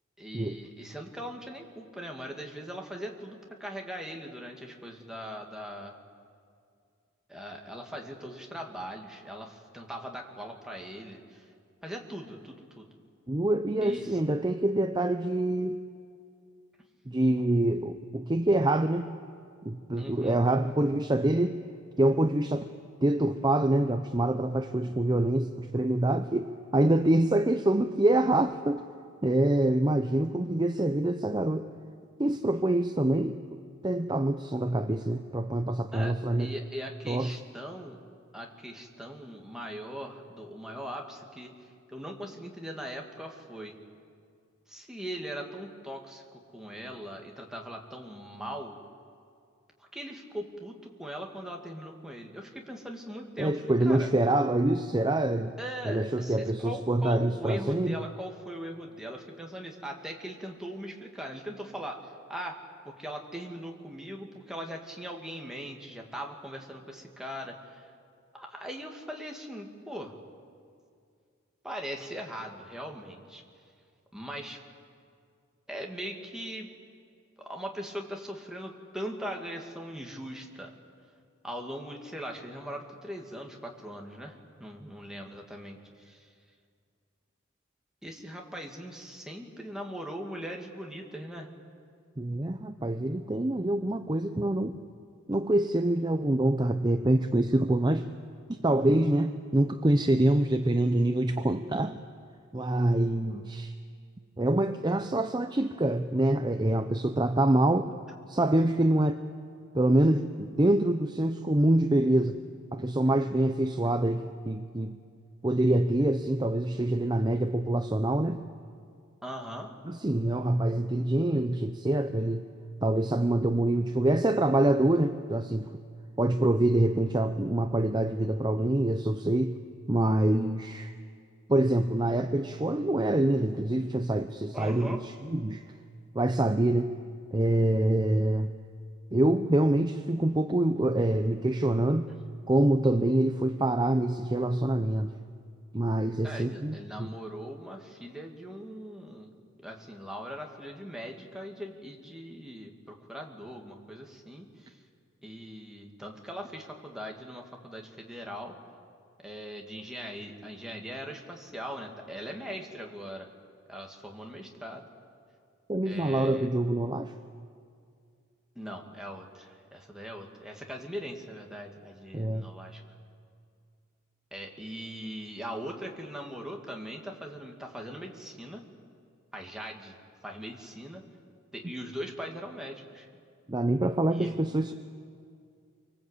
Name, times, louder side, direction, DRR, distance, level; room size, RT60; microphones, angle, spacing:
voice 1, 0.2-6.0 7.3-11.5 11.8-12.9 13.8-14.2 20.0-20.4 35.9-38.0 38.3-43.8 44.7-48.8 49.8-54.1 55.6-62.6 62.8-67.9 68.3-70.1 71.6-73.4 74.1-74.6 75.7-76.7 77.4-80.7 81.4-86.3 88.0-91.5 119.2-119.7 134.5-135.0 146.2-149.3 149.6-154.8 155.2-158.6 159.2-163.3 163.7-164.9 165.8-166.5 168.6-172.8 174.3-178.6 179.3-180.0 180.2-181.0 181.5-183.1 184.1-184.3, equal, 5° right, 0 dB, 2.5 m, -40 dB
voice 2, 13.3-15.8 17.1-19.1 19.6-21.6 22.0-22.7 23.0-28.8 29.2-31.7 32.2-36.5 37.1-37.3 53.4-55.5 55.8-58.0 92.2-94.8 95.3-98.1 98.5-102.0 102.5-103.7 104.4-107.9 108.3-109.2 109.7-112.4 112.7-115.0 115.4-118.4 119.9-122.4 122.8-125.7 126.2-129.5 129.9-130.9 131.5-135.6 136.1-136.9 137.3-138.5 139.1-142.1 142.5-145.1 145.7-147.1 165.7-167.1 172.1-172.5 183.5-184.7, right 1 dB, 20° right, 8 dB, 0.7 m, -26 dB
28.0 x 24.5 x 8.4 m, 2.2 s
head